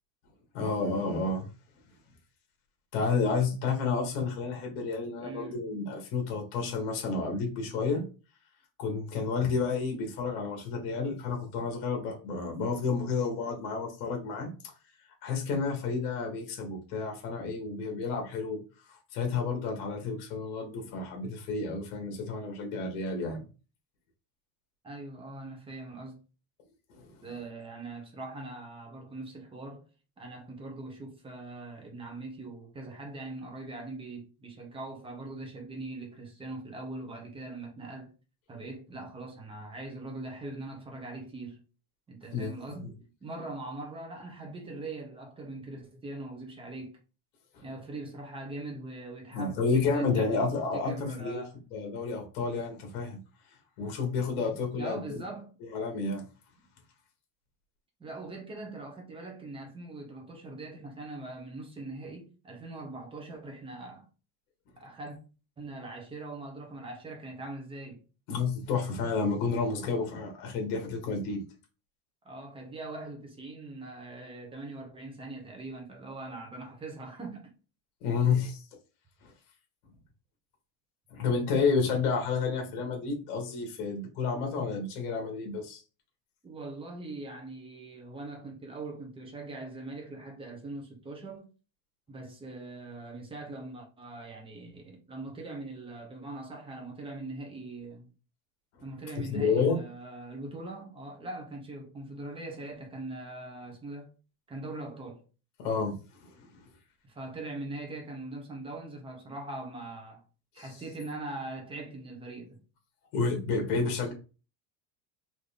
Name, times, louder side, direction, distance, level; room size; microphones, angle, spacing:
voice 1, 0.5-1.4 2.9-8.0 8.8-14.5 15.2-18.6 18.9-23.4 26.9-27.1 42.3-42.9 47.5-47.6 49.3-51.4 51.7-53.2 53.8-55.2 55.7-56.3 68.3-71.4 78.0-78.6 79.2-79.3 81.1-85.8 99.1-99.9 105.6-105.9 106.2-106.6 110.6-110.7 113.1-114.1, left 4 dB, 75° left, 1.6 m, -30 dB
voice 2, 5.2-5.6 24.8-26.2 27.2-29.8 30.2-38.1 38.5-41.6 42.1-42.8 43.2-46.9 47.6-51.5 54.4-55.5 58.0-64.0 64.8-65.2 65.6-68.0 72.2-77.5 78.2-78.4 86.4-91.4 92.1-98.1 98.8-104.1 104.5-105.2 107.0-110.2 110.5-112.6, right 2 dB, 10° right, 1.0 m, -41 dB
4.0 x 3.0 x 3.4 m
cardioid pair, 160°, 44 cm